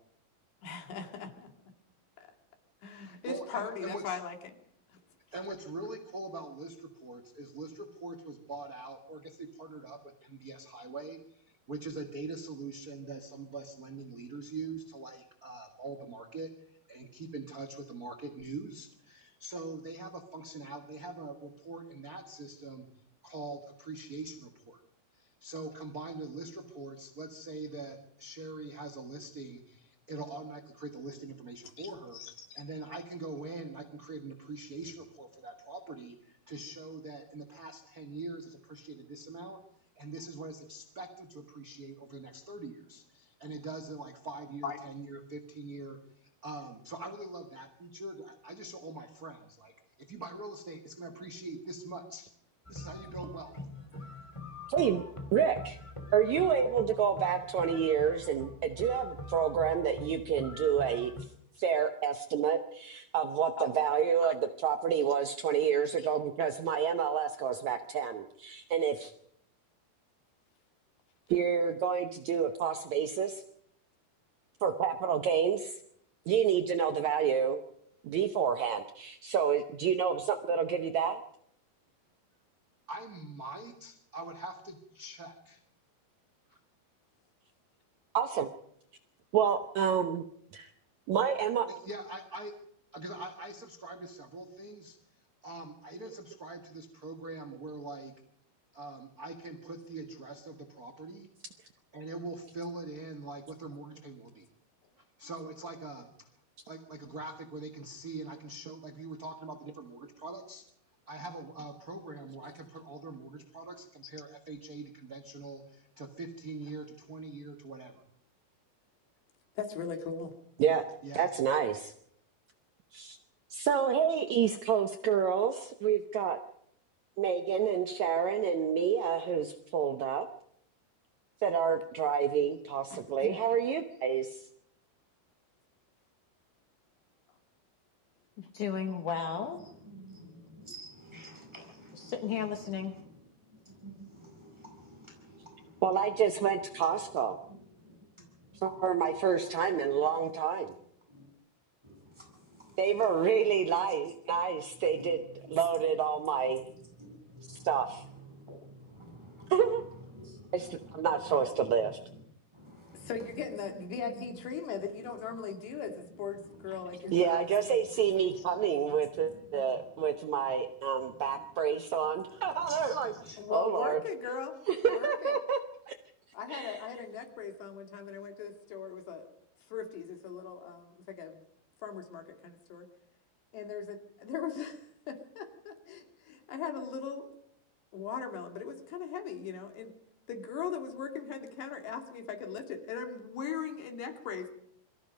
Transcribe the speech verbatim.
It's well, perky, that's why I like it. And what's really cool about List Reports is List Reports was bought out, or I guess they partnered up with M B S Highway, which is a data solution that some of us lending leaders use to like uh, follow the market and keep in touch with the market news. So they have a functionality, they have a report in that system called Appreciation Report. So combined with List Reports, let's say that Sherry has a listing, it'll automatically create the listing information for her. And then I can go in and I can create an appreciation report for that property to show that in the past ten years it's appreciated this amount, and this is what it's expected to appreciate over the next thirty years. And it does it like five year, ten year, fifteen year. Um, so I really love that feature. I just show all my friends, like, if you buy real estate, it's gonna appreciate this much. This is how you build wealth. Hey, Rick, are you able to go back twenty years and do you have a program that you can do a fair estimate of what the value of the property was twenty years ago? Because my M L S goes back ten. And if you're going to do a cost basis for capital gains, you need to know the value beforehand. So do you know of something that'll give you that? I might. I would have to check. Awesome. Well, um, my Emma. Yeah, I, I, because I, I subscribe to several things. Um, I even subscribe to this program where like um, I can put the address of the property, and it will fill it in like what their mortgage payment will be. So it's like a like like a graphic where they can see, and I can show, like we were talking about the different mortgage products. I have a, a program where I can put all their mortgage products and compare F H A to conventional to fifteen year to twenty year to whatever. That's really cool. Yeah, yeah. That's nice. So, hey, East Coast girls, we've got Megan and Sharon and Mia who's pulled up that are driving possibly. How are you guys? Doing well. Sitting here listening. Well, I just went to Costco for my first time in a long time. They were really nice. nice. They did loaded all my stuff. I'm not supposed to lift. So you're getting the V I P treatment that you don't normally do as a sports girl like yourself. Yeah, I guess they see me coming with the, the with my um, back brace on. They're like, oh well, Lord, work it, girl. Work it. I had a I had a neck brace on one time, and I went to the store. It was a Thrifties. It's a little um, it's like a farmer's market kind of store, and there's a there was a I had a little watermelon, but it was kind of heavy, you know, and the girl that was working behind the counter asked me if I could lift it, and I'm wearing a neck brace.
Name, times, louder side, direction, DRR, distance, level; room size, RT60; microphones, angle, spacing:
voice 1, 0.6-1.5 2.2-2.3 2.8-4.4 31.8-31.9 32.1-32.6 44.6-44.8 63.6-63.8 66.0-66.1 119.6-120.3 133.2-133.4 162.9-167.4 173.4-174.5 174.9-175.4 176.3-179.3 179.7-181.4 181.8-182.9 183.5-187.3 187.9-189.9 190.3-194.5, left 7 dB, 90° left, 5 dB, 4.5 m, -39 dB
voice 2, 2.9-4.2 5.3-16.5 16.9-22.8 23.2-24.8 25.1-39.6 40.0-49.7 50.1-52.3 52.7-53.5 82.9-85.6 86.5-86.6 91.7-92.5 92.9-95.0 95.4-98.1 98.7-101.3 101.9-104.5 105.2-106.3 106.6-110.6 111.1-118.0 121.0-121.3, right 3 dB, 50° right, 5 dB, 1.0 m, -43 dB
sound 1, 52.7-61.2, left 1 dB, 10° left, 2.3 m, -44 dB
voice 3, 54.7-55.0 55.3-55.8 56.1-61.1 61.6-69.1 71.3-73.4 74.6-75.7 76.3-77.6 78.0-81.2 88.1-88.5 89.3-90.2 90.5-90.7 91.1-91.7 120.6-120.9 121.1-121.9 122.9-123.2 123.5-126.4 127.2-130.3 131.4-134.4 145.8-147.4 148.6-150.7 152.8-155.2 155.5-156.6 157.5-158.0 159.5-159.8 160.5-162.0 167.1-174.0 174.7-175.6 175.9-176.0 176.5-176.8, right 8 dB, 85° right, 8 dB, 1.6 m, -29 dB
voice 4, 138.4-139.7 141.9-143.0, left 7 dB, 60° left, 6 dB, 2.4 m, -34 dB
voice 5, 139.4-143.1 143.5-145.9 147.5-148.8 151.1-151.3 151.8-152.9 153.7-153.8 154.9-155.0 155.4-155.6 156.3-156.7 157.0-159.5 160.0-161.0 161.3-161.4 161.6-162.2 162.5-163.1 163.6-164.2 166.4-167.7 168.2-170.6 171.0-171.4 172.0-173.4, right 1 dB, 5° right, 1 dB, 7.9 m, -51 dB
27.0 x 23.5 x 5.3 m, 0.69 s
omnidirectional pair, 4.7 m